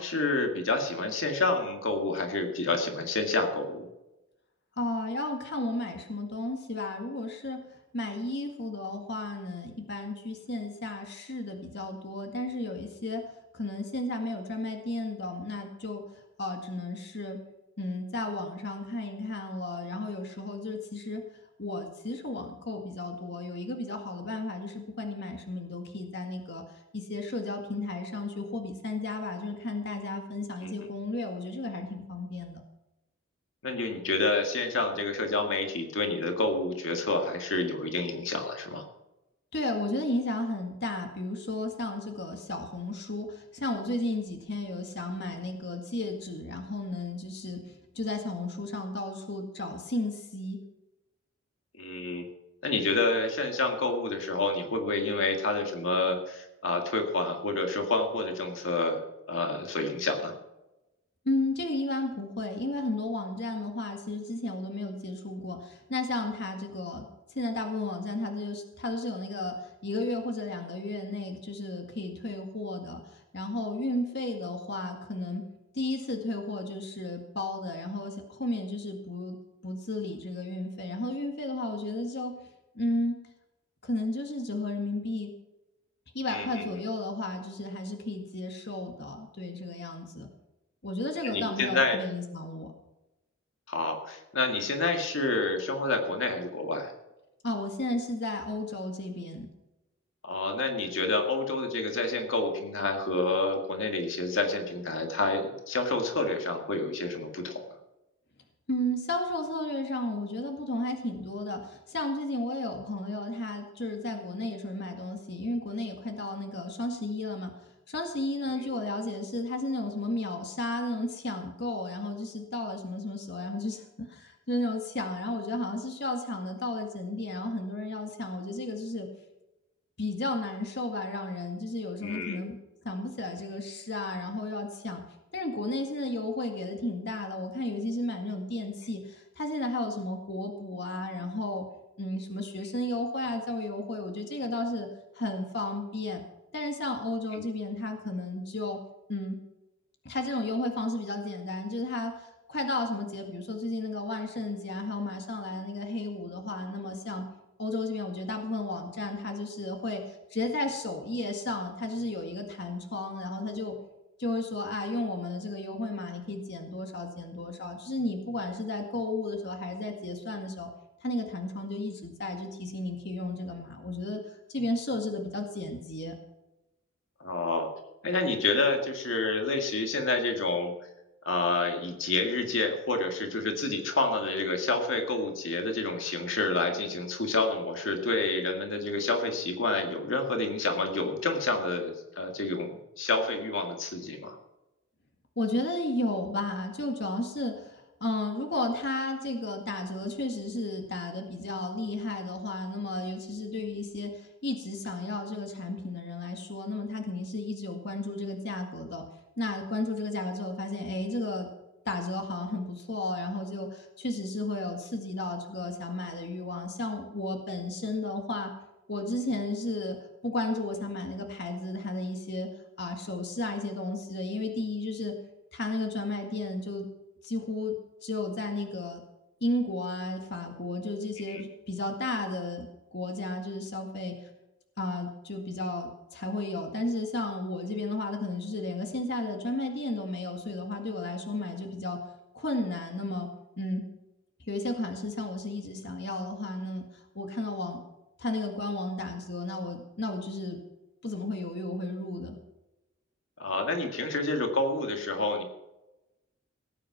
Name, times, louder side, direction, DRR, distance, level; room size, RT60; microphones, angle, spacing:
voice 1, 0.0-3.9 30.6-30.7 33.6-38.9 51.8-52.3 52.6-59.0 59.3-60.4 86.3-86.8 91.2-92.0 93.7-96.9 100.2-107.6 118.6-118.7 132.0-132.4 177.2-177.7 178.0-180.7 181.2-191.9 192.2-194.4 231.3-231.4 253.4-255.4, left 3 dB, 85° left, 4 dB, 2.0 m, -29 dB
voice 2, 4.8-7.6 7.9-13.2 13.5-16.0 16.4-17.4 17.8-21.2 21.6-26.6 26.9-32.6 39.5-50.6 61.3-67.0 67.3-75.4 75.7-79.4 79.6-82.3 82.8-83.2 83.8-85.3 86.1-90.3 90.8-92.7 97.4-99.5 108.7-117.5 117.9-129.1 130.0-132.6 132.8-135.0 135.3-141.6 142.0-144.9 145.2-146.2 146.5-148.8 149.1-149.4 150.1-157.2 157.6-160.0 160.3-163.7 164.2-170.7 171.0-174.2 174.5-176.1 195.4-209.0 209.4-211.5 211.9-218.5 218.9-220.0 220.2-222.5 222.8-225.1 225.5-226.9 227.2-227.8 228.0-229.0 229.4-234.2 234.8-242.0 242.3-243.3 243.6-243.8 244.5-246.8 247.2-247.8 248.2-250.6 251.0-252.4, left 2 dB, 60° left, 4 dB, 2.0 m, -33 dB
18.0 x 9.1 x 6.0 m, 0.96 s
head